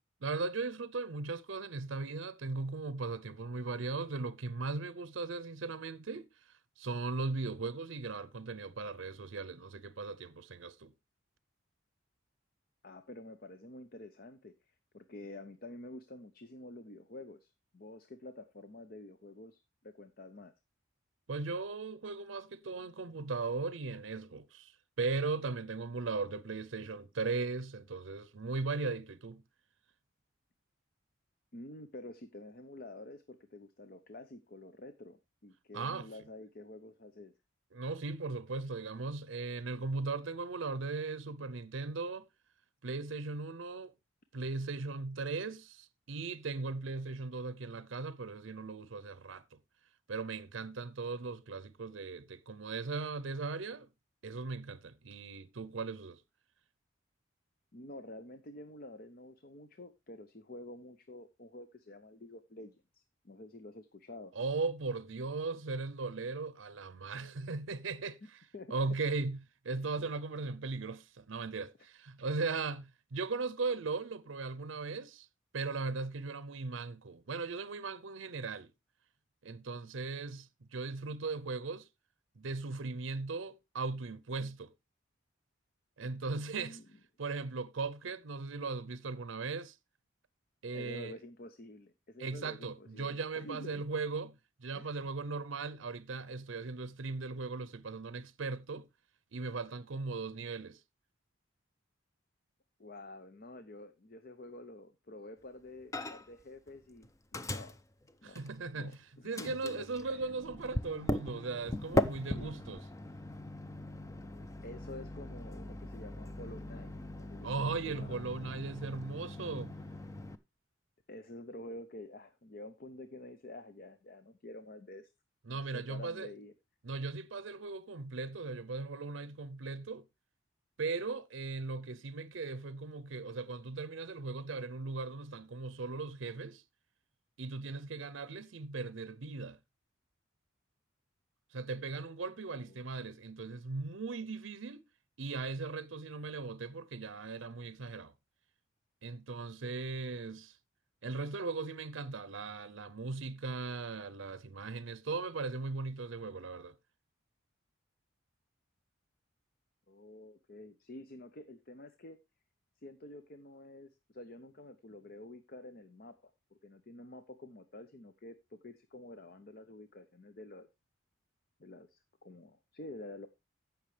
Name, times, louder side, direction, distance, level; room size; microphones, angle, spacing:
voice 1, 0.2-10.9 21.3-29.4 35.7-36.1 37.7-42.3 42.8-43.9 44.3-49.4 50.1-53.9 54.2-56.2 64.4-68.4 68.7-69.4 69.6-75.3 75.5-78.7 79.4-81.9 82.4-84.7 86.0-86.8 87.2-89.8 90.6-91.1 92.2-94.3 94.6-98.9 99.3-100.8 108.2-109.0 109.2-112.8 117.4-119.7 125.5-126.3 126.8-130.0 130.8-136.6 137.4-139.6 141.5-144.8 145.2-148.1 149.0-150.6 151.0-156.7, right 3 dB, 75° right, 0.6 m, -38 dB
voice 2, 12.8-20.5 31.5-37.3 57.7-64.4 68.2-68.7 86.6-86.9 90.6-93.8 94.7-95.1 102.8-107.8 108.2-108.4 108.7-110.3 112.3-112.6 114.6-118.2 121.1-125.1 125.5-126.5 142.3-142.8 159.9-162.2 162.8-170.7 171.6-173.3, left 1 dB, 45° left, 0.8 m, -49 dB
Microwave oven, 105.9-106.4 106.7-108.9 109.3-120.4, left 1 dB, 15° left, 0.6 m, -39 dB
16.0 x 6.0 x 3.3 m
head